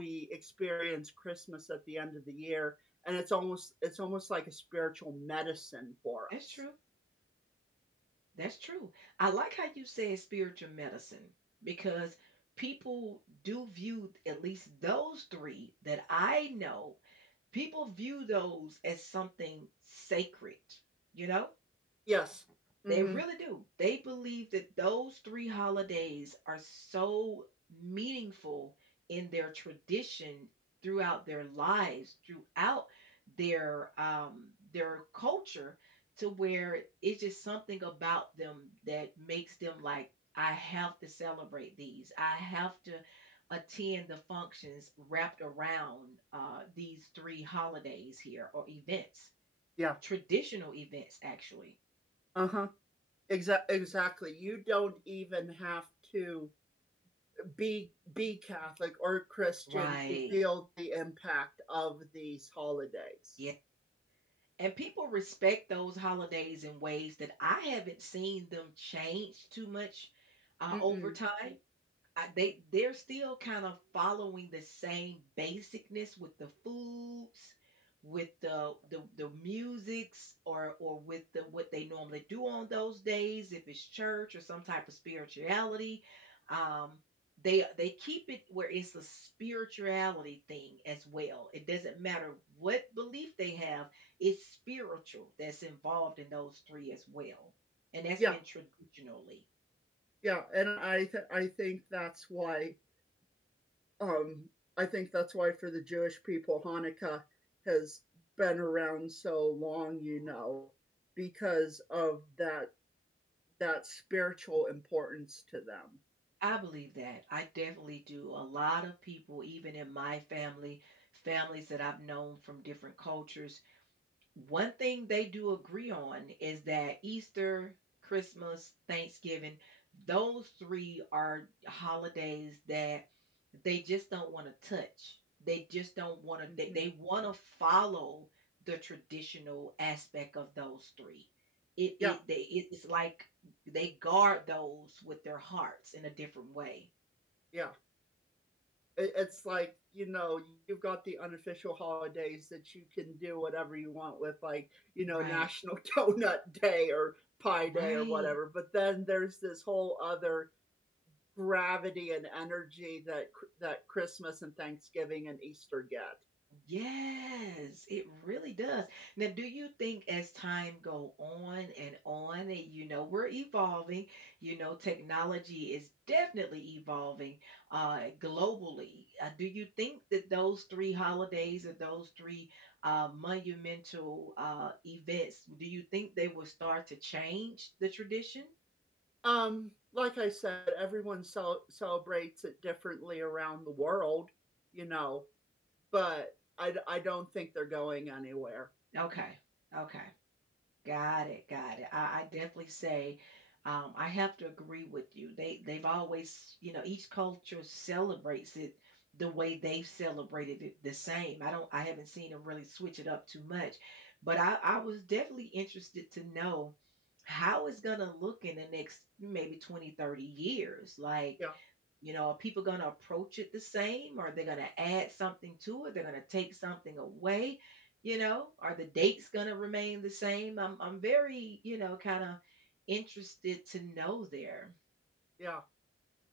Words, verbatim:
we experience Christmas at the end of the year, and it's almost it's almost like a spiritual medicine for That's us. true. That's true. I like how you said spiritual medicine because people do view at least those three that I know, people view those as something sacred, you know? Yes. They hmm really do. They believe that those three holidays are so meaningful in their tradition throughout their lives, throughout their um their culture to where it's just something about them that makes them like I have to celebrate these. I have to attend the functions wrapped around uh, these three holidays here or events, Yeah. traditional events actually. Uh-huh. Exa- exactly. You don't even have to be be Catholic or Christian to Right. feel the impact of these holidays. Yeah. And people respect those holidays in ways that I haven't seen them change too much uh, over Mm-mm. time. I, they they're still kind of following the same basicness with the foods, with the the the musics, or or with the what they normally do on those days, if it's church or some type of spirituality. Um, they they keep it where it's a spirituality thing as well. It doesn't matter what belief they have; it's spiritual that's involved in those three as well, and that's Yeah. been traditionally. Yeah, and I th- I think that's why um I think that's why for the Jewish people Hanukkah has been around so long, you know, because of that that spiritual importance to them. I believe that. I definitely do. A lot of people, even in my family, families that I've known from different cultures, one thing they do agree on is that Easter, Christmas, Thanksgiving, those three are holidays that they just don't want to touch. They just don't want to, they, hmm they want to follow the traditional aspect of those three. It, Yeah. it, they, it's like they guard those with their hearts in a different way. Yeah. It, it's like, you know, you've got the unofficial holidays that you can do whatever you want with, like, you know, Right, National Donut Day or Pie Day or right. whatever. But then there's this whole other gravity and energy that Chr- that Christmas and Thanksgiving and Easter get. Yes, it really does. Now, do you think as time go on and on, and you know, we're evolving, you know, technology is definitely evolving uh globally. Uh, do you think that those three holidays or those three uh monumental uh events, do you think they will start to change the tradition? Um, like I said, everyone cel- celebrates it differently around the world, you know, but I, d- I don't think they're going anywhere. Okay. Okay. Got it, got it. I, I definitely say um, I have to agree with you. They they've always, you know, each culture celebrates it the way they've celebrated it the same. I don't I haven't seen them really switch it up too much. But I, I was definitely interested to know how it's gonna look in the next maybe twenty thirty years. Like, Yeah. you know, are people going to approach it the same? Are they going to add something to it? They're going to take something away? You know, are the dates going to remain the same? I'm I'm very, you know, kind of interested to know there. Yeah.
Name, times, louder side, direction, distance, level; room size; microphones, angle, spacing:
voice 1, 0.0-2.7 3.0-6.6 22.1-22.4 22.8-23.2 49.8-50.0 52.4-52.7 53.3-55.8 56.1-56.5 57.4-57.9 58.2-63.2 70.7-71.1 98.2-98.4 100.2-102.7 104.0-104.5 104.8-107.2 107.7-108.0 108.4-110.7 111.2-112.7 113.6-115.9 136.5-136.8 142.0-142.2 147.5-147.8 149.0-154.6 155.0-157.1 157.4-160.5 161.4-166.1 189.2-194.3 194.7-195.2 195.9-196.3 196.6-198.7 221.4-221.5 235.4-235.6, equal, 5° right, 0.3 m, -36 dB
voice 2, 6.3-6.7 8.4-11.3 11.6-12.3 12.6-13.2 13.4-17.3 17.5-20.8 21.1-21.5 22.9-27.4 27.7-28.7 29.1-30.5 30.8-40.0 40.3-49.3 50.0-51.7 59.7-60.4 63.4-63.5 64.6-70.1 70.6-71.6 72.2-77.5 78.0-87.0 87.4-97.5 97.9-98.2 98.9-99.4 116.4-123.6 124.4-127.7 128.0-133.0 133.6-135.1 135.4-138.2 138.7-141.2 141.8-143.1 143.4-146.9 155.1-155.5 157.7-158.3 166.7-188.5 198.9-199.4 199.7-200.1 200.8-216.7 217.3-221.3 222.0-232.4 232.9-234.7, right 3 dB, 55° right, 0.6 m, -38 dB
2.9 x 2.2 x 3.7 m
head